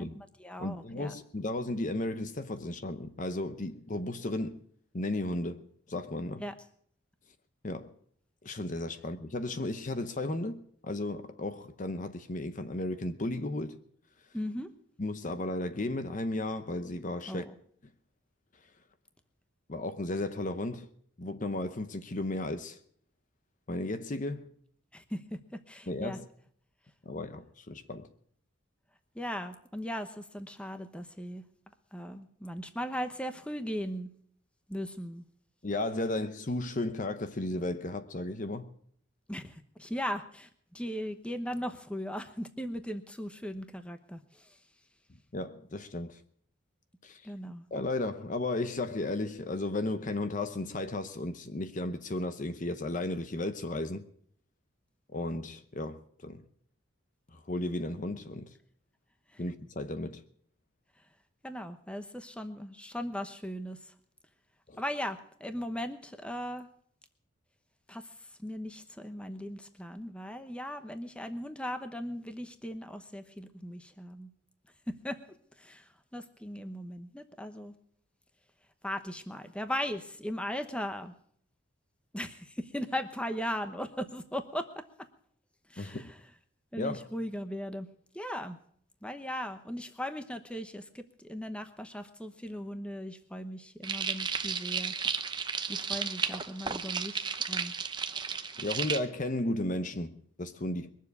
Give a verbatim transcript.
Bei dir Und auch, ja. daraus, und daraus sind die American Staffords entstanden. Also die robusteren Nanny-Hunde, sagt man. Ne? Ja. Ja, schon sehr, sehr spannend. Ich hatte schon, ich hatte zwei Hunde. Also auch dann hatte ich mir irgendwann American Bully geholt. Mhm. Musste aber leider gehen mit einem Jahr, weil sie war Shag. Oh. War auch ein sehr, sehr toller Hund. Wog nochmal fünfzehn Kilo mehr als meine jetzige. Nee, Ja. erst. Aber ja, schon spannend. Ja, und ja, es ist dann schade, dass sie äh, manchmal halt sehr früh gehen müssen. Ja, sie hat einen zu schönen Charakter für diese Welt gehabt, sage ich immer. Ja, die gehen dann noch früher, die mit dem zu schönen Charakter. Ja, das stimmt. Genau. Ja, leider. Aber ich sag dir ehrlich, also wenn du keinen Hund hast und Zeit hast und nicht die Ambition hast, irgendwie jetzt alleine durch die Welt zu reisen, und ja, dann hol dir wieder einen Hund und genieß die Zeit damit. Genau, weil es ist schon, schon was Schönes. Aber ja, im Moment äh, passt mir nicht so in meinen Lebensplan, weil ja, wenn ich einen Hund habe, dann will ich den auch sehr viel um mich haben. Das ging im Moment nicht, also warte ich mal. Wer weiß, im Alter, in ein paar Jahren oder so, wenn Ja, ich ruhiger werde. Ja, weil ja, und ich freue mich natürlich, es gibt in der Nachbarschaft so viele Hunde. Ich freue mich immer, wenn ich die sehe. Die freuen sich auch immer über mich. Und ja, Hunde erkennen gute Menschen. Das tun die.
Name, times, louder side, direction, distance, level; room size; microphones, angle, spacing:
voice 1, 0.0-1.1 6.4-6.5 14.3-14.7 17.3-17.5 24.9-25.4 25.7-26.2 29.1-31.4 31.9-34.1 34.7-35.2 39.3-44.6 47.2-47.7 59.3-59.4 61.4-63.9 64.8-66.7 67.9-68.1 68.4-74.3 74.9-75.2 75.6-77.7 78.8-81.1 82.1-84.8 85.7-86.2 86.7-87.9 88.1-88.6 89.0-94.9 95.7-97.7, equal, 5° left, 0.9 m, -38 dB
voice 2, 0.6-4.6 4.9-6.4 7.6-7.9 8.4-13.7 15.0-17.5 19.7-20.9 21.2-22.8 23.7-24.5 25.9-26.2 27.1-28.1 35.6-38.7 45.3-46.2 47.0-47.2 47.7-54.0 55.1-56.4 57.3-58.5 59.4-60.2 64.7-64.8 85.8-86.1 86.8-87.0 98.6-100.9, left 2 dB, 40° left, 0.8 m, -34 dB
sound 1, 93.8-99.0, right 6 dB, 20° right, 0.8 m, -33 dB
22.0 x 7.4 x 8.1 m
head